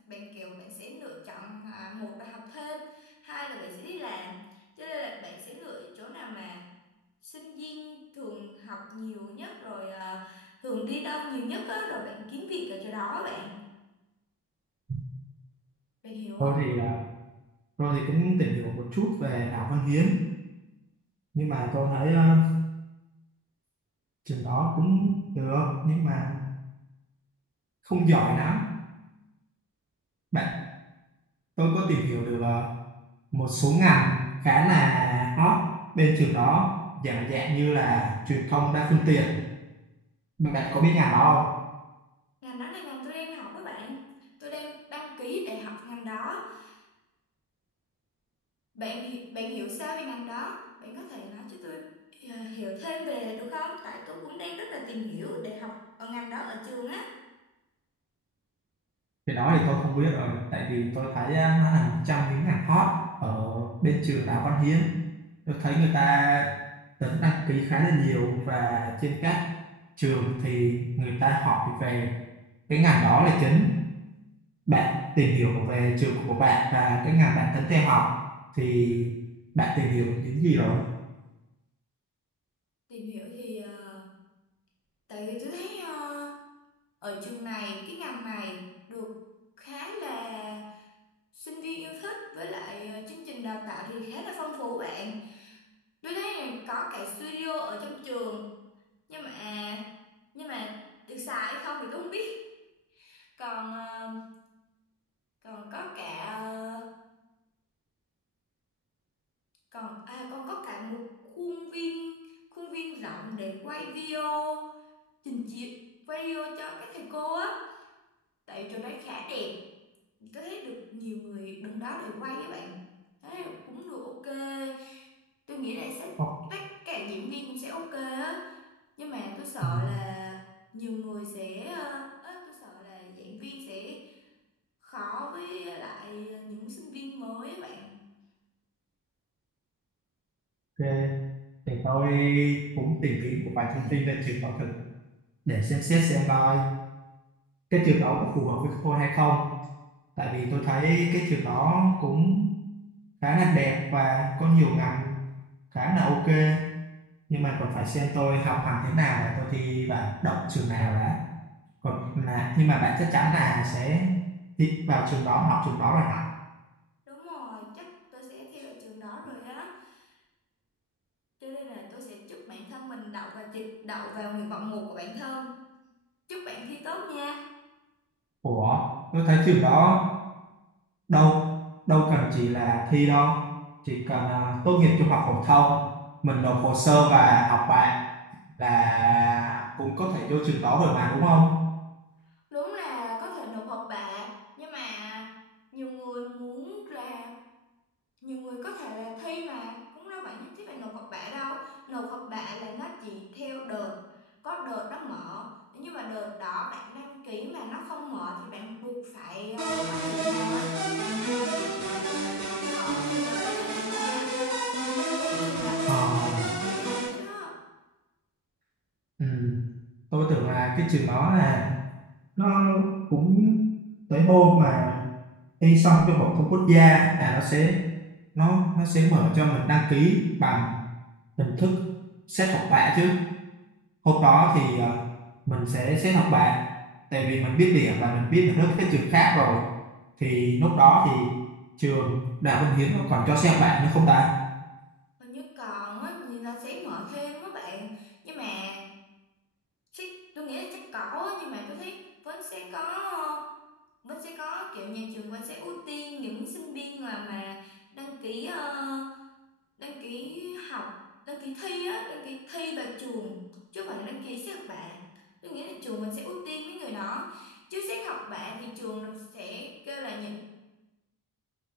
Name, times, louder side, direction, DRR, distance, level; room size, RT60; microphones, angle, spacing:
voice 1, 0.1-6.7 7.2-13.6 16.0-16.6 42.4-44.0 44.4-46.9 48.7-51.9 52.2-57.1 82.9-84.1 85.1-86.4 87.0-89.2 89.6-90.9 91.3-95.6 96.0-98.5 99.1-99.9 100.3-100.8 101.1-102.4 103.0-104.2 105.4-106.9 109.7-112.2 112.5-114.8 115.2-115.7 116.1-117.6 118.5-119.6 120.2-122.8 123.2-125.1 125.5-126.1 126.5-128.6 129.0-130.4 130.7-134.2 134.8-137.9 167.1-170.1 171.4-175.5 176.3-177.5 192.5-195.3 195.7-197.4 198.2-210.7 212.6-214.3 215.2-217.6 245.2-248.8 249.9-253.5 254.0-259.3 259.8-260.9 261.3-263.4 263.7-265.0 265.4-270.4, left 2 dB, 85° left, -1 dB, 0.9 m, -38 dB
voice 2, 16.4-17.1 17.8-20.1 21.3-22.5 24.3-26.5 27.9-28.6 30.3-30.5 31.6-32.7 33.3-35.7 35.9-36.7 37.0-39.4 40.4-41.5 59.3-64.9 65.5-66.5 67.0-69.4 70.0-72.1 72.7-73.7 74.7-78.1 78.6-79.2 79.5-80.9 126.2-126.3 129.6-129.8 140.8-141.2 141.7-144.8 145.5-146.7 147.7-149.5 150.2-152.5 153.2-155.1 155.7-156.7 157.3-161.2 161.8-164.1 164.6-166.3 178.4-180.1 181.1-181.4 181.9-183.4 183.8-185.9 186.2-188.0 188.6-191.5 215.9-216.5 219.2-219.7 220.1-221.8 222.4-223.6 224.1-225.0 225.6-227.8 228.4-230.8 231.4-231.8 232.3-233.2 234.0-235.0 235.5-236.6 237.1-239.6 240.2-241.3 241.8-244.3, right 2 dB, 20° right, -1 dB, 0.4 m, -23 dB
sound 1, 209.6-217.1, right 2 dB, 40° right, 1.2 m, -30 dB
5.0 x 3.0 x 3.3 m, 1.0 s
wide cardioid pair, 65°, 41 cm